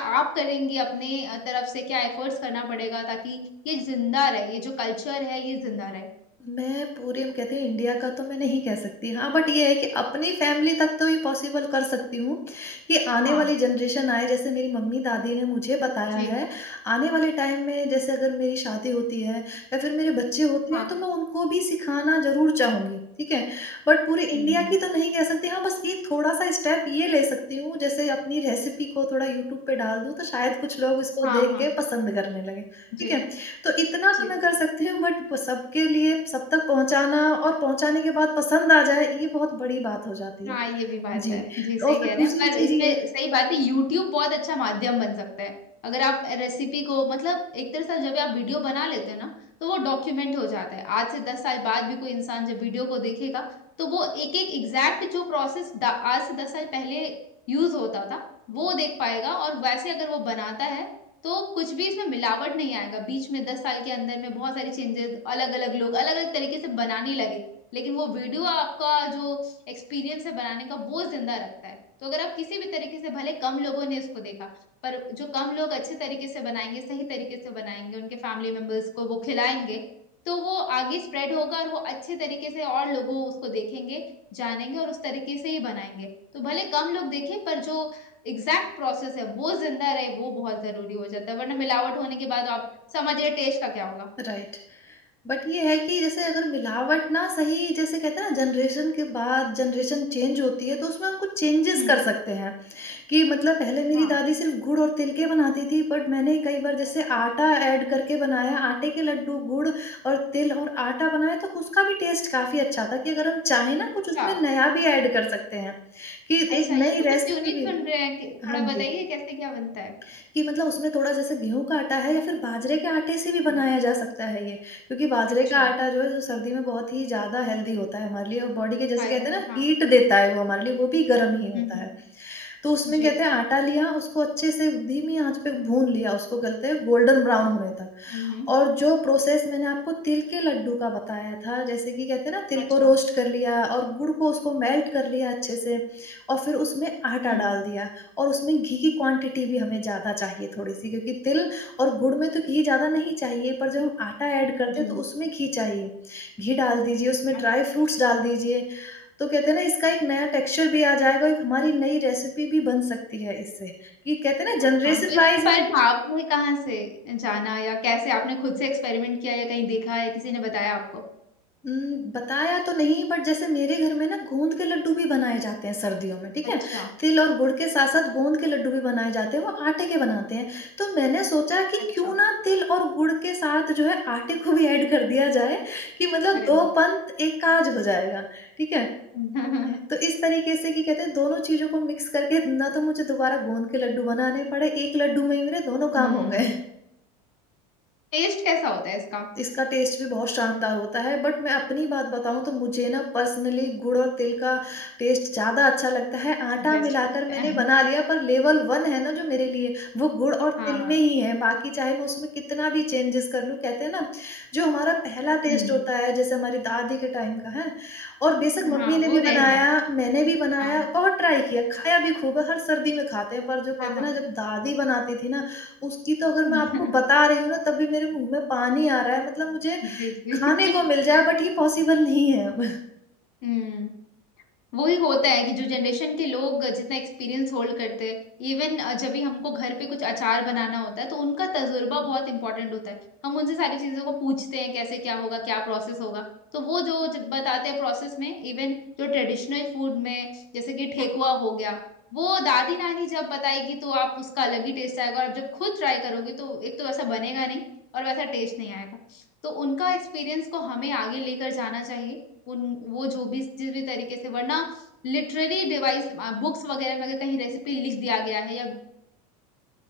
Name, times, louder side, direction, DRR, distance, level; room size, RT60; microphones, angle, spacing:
voice 1, 0.0-3.4 3.6-6.1 13.2-13.5 16.1-16.3 20.7-20.9 24.3-24.7 31.2-31.6 32.9-33.2 34.2-34.3 40.4-45.5 45.8-49.3 49.6-53.4 53.8-57.1 57.5-58.2 58.5-60.9 61.2-67.4 67.7-71.8 72.0-74.5 74.8-79.8 80.3-84.0 84.3-86.1 86.3-92.6 92.9-94.1 101.8-102.0 103.9-104.1 114.1-114.4 116.7-116.9 117.3-119.9 123.5-123.6 125.3-125.7 129.0-129.6 131.5-131.9 132.8-133.1 138.1-138.5 142.6-142.9 147.3-147.5 154.7-155.0 157.3-157.4 164.8-165.2 165.4-171.0 176.7-176.9 182.0-182.1 186.3-186.6 189.1-189.8 195.9-196.4 198.1-199.3 206.6-206.8 207.3-207.6 210.6-211.0 215.5-215.8 218.6-219.6 220.6-220.8 223.8-224.1 226.4-227.0 229.8-230.8 233.4-233.9 234.7-242.9 243.2-246.2 246.5-251.8 252.1-257.6 257.9-262.2 262.5-264.6 265.0-268.7, left 4 dB, 60° left, 6 dB, 1.6 m, -27 dB
voice 2, 6.4-23.0 23.3-40.6 41.1-43.0 94.2-94.5 94.9-95.0 95.2-117.7 118.4-118.9 120.0-131.9 132.2-139.8 140.0-165.6 171.6-188.9 189.9-196.6 199.4-232.8, left 1 dB, 15° left, 5 dB, 0.9 m, -24 dB
11.5 x 6.8 x 2.2 m, 0.79 s
hypercardioid pair, 100°, 20 cm